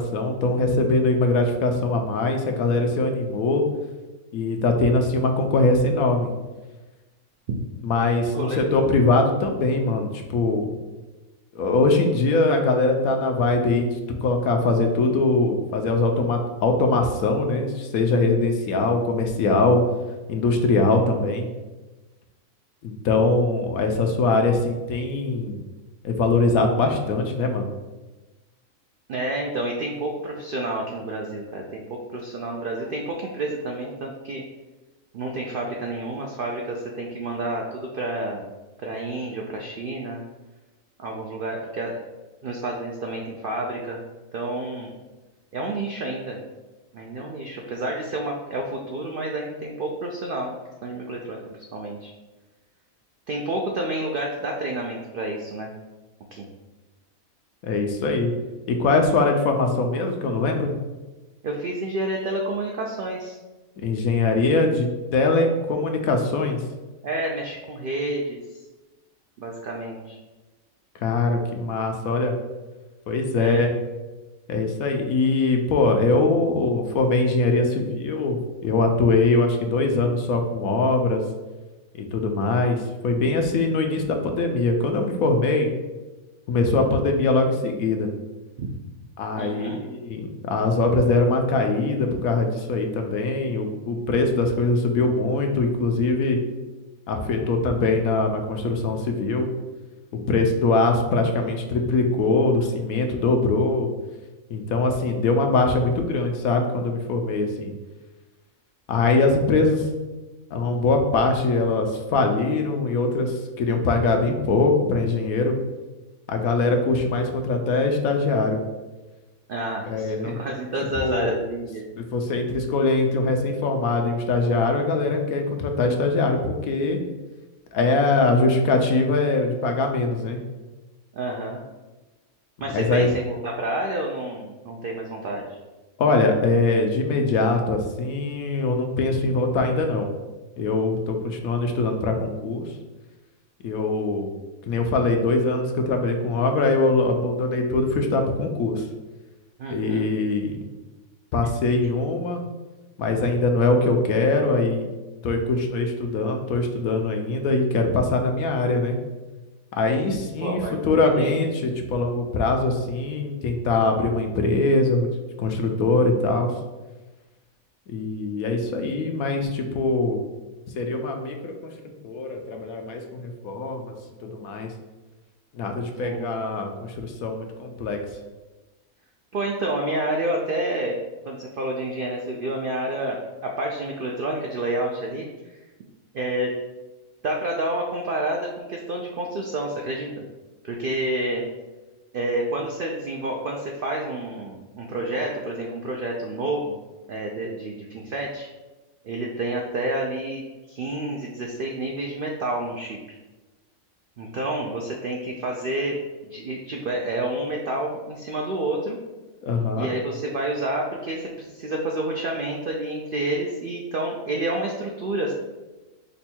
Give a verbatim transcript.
estão recebendo aí uma gratificação a mais, a galera se animou e está tendo assim uma concorrência enorme. Mas no setor privado também, mano, tipo, hoje em dia a galera tá na vibe aí de tu colocar, fazer tudo, fazer as automa automação, né, seja residencial, comercial, industrial também. Então, essa sua área assim tem valorizado bastante, né, mano? É, então, e tem pouco profissional aqui no Brasil, cara. Tem pouco profissional no Brasil, tem pouca empresa também, tanto que não tem fábrica nenhuma. As fábricas você tem que mandar tudo para para Índia ou para China, alguns lugares, porque a- nos Estados Unidos também tem fábrica. Então, é um nicho ainda. Ainda é um nicho, apesar de ser uma, é o futuro, mas ainda tem pouco profissional, questão de microeletrônica principalmente. Tem pouco também lugar que dá treinamento para isso, né? Aqui. É isso aí. E qual é a sua área de formação mesmo, que eu não lembro? Eu fiz engenharia de telecomunicações. Engenharia de telecomunicações. É, mexe com redes, basicamente. Cara, que massa, olha. Pois É. é, é isso aí. E, pô, eu formei em engenharia civil, eu atuei, eu acho que dois anos só com obras e tudo mais. Foi bem assim no início da pandemia. Quando eu me formei, começou a pandemia logo em seguida. Uhum. Aí as obras deram uma caída por causa disso aí também. O, o preço das coisas subiu muito, inclusive afetou também na, na construção civil. O preço do aço praticamente triplicou, do cimento dobrou. Então, assim, deu uma baixa muito grande, sabe? Quando eu me formei, assim. Aí as empresas, uma boa parte, elas faliram e outras queriam pagar bem pouco para engenheiro. A galera curte mais contratar estagiário. Ah, É, isso é não, quase em todas as áreas hoje tipo, em dia. se você entre escolher entre um recém-formado e um estagiário, a galera quer contratar estagiário porque é a justificativa é de pagar menos, né? Aham. Mas você Mas pensa em aí, voltar pra área ou não, não tem mais vontade? olha, é, de imediato assim, eu não penso em voltar ainda não. Eu estou continuando estudando para concurso. Eu, que nem eu falei, dois anos que eu trabalhei com obra, aí eu abandonei tudo e fui estudar para concurso. Uhum. E passei em uma, mas ainda não é o que eu quero, aí tô, continuei estudando, estou estudando ainda e quero passar na minha área, né? Aí sim, Pô, mas futuramente, tipo a longo prazo assim, tentar abrir uma empresa de construtora e tal. E é isso aí, mas tipo, seria uma microconstrutora, trabalhar mais com reformas e tudo mais. Nada de pegar construção muito complexa. Pô, então, a minha área eu até, quando você falou de engenharia civil, a minha área, a parte de microeletrônica, de layout ali, é, dá pra dar uma comparada com questão de construção, você acredita? Porque é, quando você desenvolve, quando você faz um, um projeto, por exemplo, um projeto novo é, de, de, de FinFET, ele tem até ali quinze, dezesseis níveis de metal no chip. Então, você tem que fazer, de- tipo, é, é um metal em cima do outro, e aí Aham. você vai usar porque você precisa fazer o roteamento ali entre eles, e então ele é uma estrutura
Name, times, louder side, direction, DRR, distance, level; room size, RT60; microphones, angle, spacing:
voice 1, 0.0-3.6 4.3-6.3 7.8-10.8 11.5-19.8 20.3-21.5 22.8-25.6 26.0-27.7 57.6-58.3 58.7-60.7 63.8-66.6 70.9-72.3 73.1-73.7 74.5-81.2 81.9-85.7 86.5-88.1 89.2-96.4 97.1-99.5 100.3-103.9 104.5-107.7 108.9-109.9 110.5-115.5 116.3-118.6 119.8-120.4 120.9-121.3 122.1-127.0 127.7-130.4 132.7-133.1 136.0-140.1 140.6-142.7 143.6-144.3 144.7-148.9 149.7-150.6 151.3-152.4 153.0-154.9 155.2-159.0 159.7-165.1 165.4-166.5 167.9-170.2 170.7-171.7 172.0-173.9 174.2-174.7 175.5-178.0 209.4-209.9, left 3 dB, 80° left, 4 dB, 1.1 m, -22 dB
voice 2, 29.1-34.4 35.1-38.5 38.8-40.2 41.0-42.0 42.4-44.0 44.3-44.9 45.5-46.4 46.9-51.4 51.7-52.1 53.3-55.7 56.3-56.5 61.4-63.4 67.0-68.4 69.4-70.2 73.3-73.6 88.6-88.7 89.4-89.8 119.5-121.8 131.1-131.6 132.6-135.6 149.6-150.1 160.4-160.7 161.1-161.3 176.0-176.3 179.3-180.9 181.3-185.3 186.1-186.5 187.2-190.3 190.6-191.4 192.1-196.8 197.1-198.5 199.0-200.4 200.7-203.0 204.2-206.0 206.2-209.0 209.8-215.3, right 1 dB, 70° right, 0 dB, 0.5 m, -29 dB
5.3 x 2.3 x 4.3 m, 1.2 s
omnidirectional pair, 1.5 m